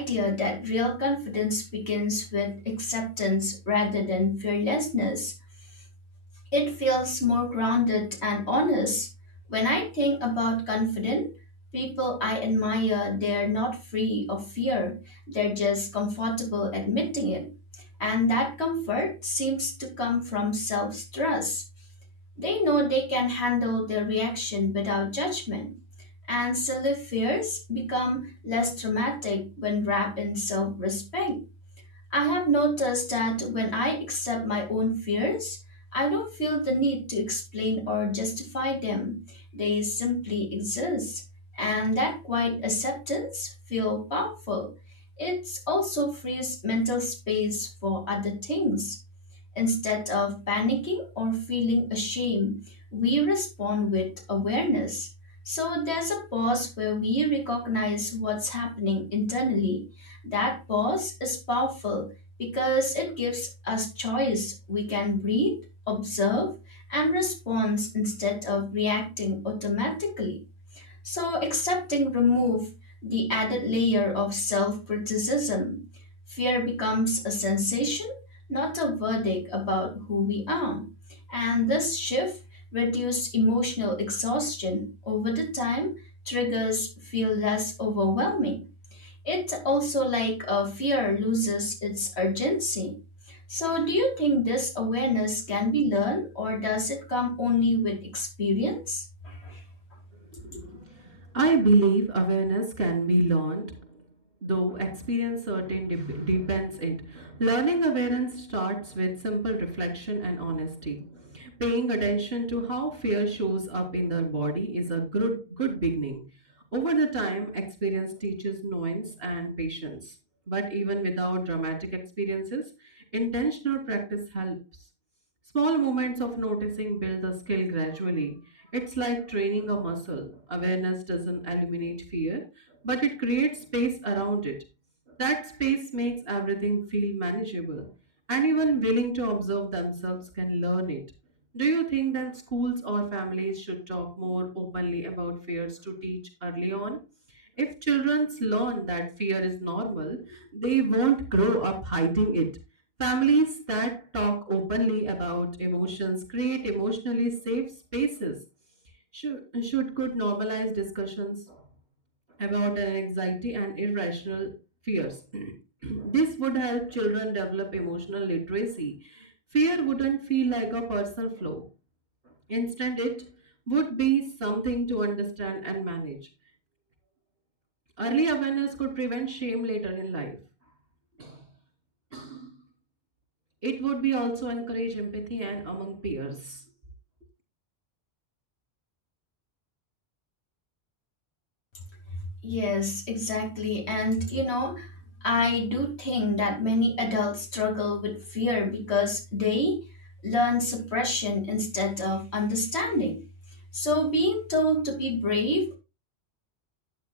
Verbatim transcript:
Idea that real confidence begins with acceptance rather than fearlessness. It feels more grounded and honest. When I think about confident people I admire, they're not free of fear, they're just comfortable admitting it. And that comfort seems to come from self trust. They know they can handle their reaction without judgment. And silly fears become less dramatic when wrapped in self respect. I have noticed that when I accept my own fears, I don't feel the need to explain or justify them. They simply exist. And that quiet acceptance feels powerful. It also frees mental space for other things. Instead of panicking or feeling ashamed, we respond with awareness. So there's a pause where we recognize what's happening internally. That pause is powerful because it gives us choice. We can breathe, observe, and respond instead of reacting automatically. So accepting remove the added layer of self-criticism. Fear becomes a sensation, not a verdict about who we are. And this shift reduces emotional exhaustion over the time, triggers feel less overwhelming. It also like a fear loses its urgency. So do you think this awareness can be learned or does it come only with experience? I believe awareness can be learned, though experience certain dep- depends it. Learning awareness starts with simple reflection and honesty. Paying attention to how fear shows up in the body is a good, good beginning. Over the time, experience teaches nuance and patience. But even without dramatic experiences, intentional practice helps. Small moments of noticing build the skill gradually. It's like training a muscle. Awareness doesn't eliminate fear, but it creates space around it. That space makes everything feel manageable. Anyone willing to observe themselves can learn it. Do you think that schools or families should talk more openly about fears to teach early on? If children learn that fear is normal, they won't grow up hiding it. Families that talk openly about emotions create emotionally safe spaces. Should, should could normalize discussions about anxiety and irrational fears. This would help children develop emotional literacy. Fear wouldn't feel like a personal flaw. Instead, it would be something to understand and manage. Early awareness could prevent shame later in life. It would be also encourage empathy and among peers. Yes, exactly. And you know, I do think that many adults struggle with fear because they learn suppression instead of understanding. So being told to be brave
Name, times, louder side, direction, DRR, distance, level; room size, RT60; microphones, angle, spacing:
voice 1, 0.0-5.3 6.5-9.1 9.5-11.3 11.7-17.5 18.0-21.6 22.4-25.7 26.3-31.4 32.1-35.6 35.9-41.2 41.6-44.7 45.2-49.0 49.6-52.6 52.9-55.1 55.5-62.1 62.4-65.6 65.9-70.4 70.8-72.7 73.0-75.8 76.3-78.2 78.5-80.9 81.3-82.4 82.7-85.9 86.3-88.6 88.9-92.9 93.3-99.6 100.5-100.7 192.4-194.9 195.2-199.8 200.2-203.2 203.7-205.8, left 2 dB, 75° left, 1 dB, 2.7 m, -27 dB
voice 2, 101.3-103.8 104.4-116.2 116.7-120.1 120.5-122.6 123.0-124.6 125.5-128.3 128.7-132.5 132.8-134.6 135.1-137.9 138.3-141.0 141.5-147.0 147.6-152.5 153.0-158.4 159.1-161.6 162.4-164.5 164.9-165.5 165.8-171.6 172.5-173.2 173.7-176.2 178.0-180.4 181.2-181.4 182.1-182.5 183.6-186.6, right 3 dB, 60° right, 2 dB, 3.7 m, -28 dB
11.5 x 10.0 x 2.3 m, 0.27 s
omnidirectional pair, 1.1 m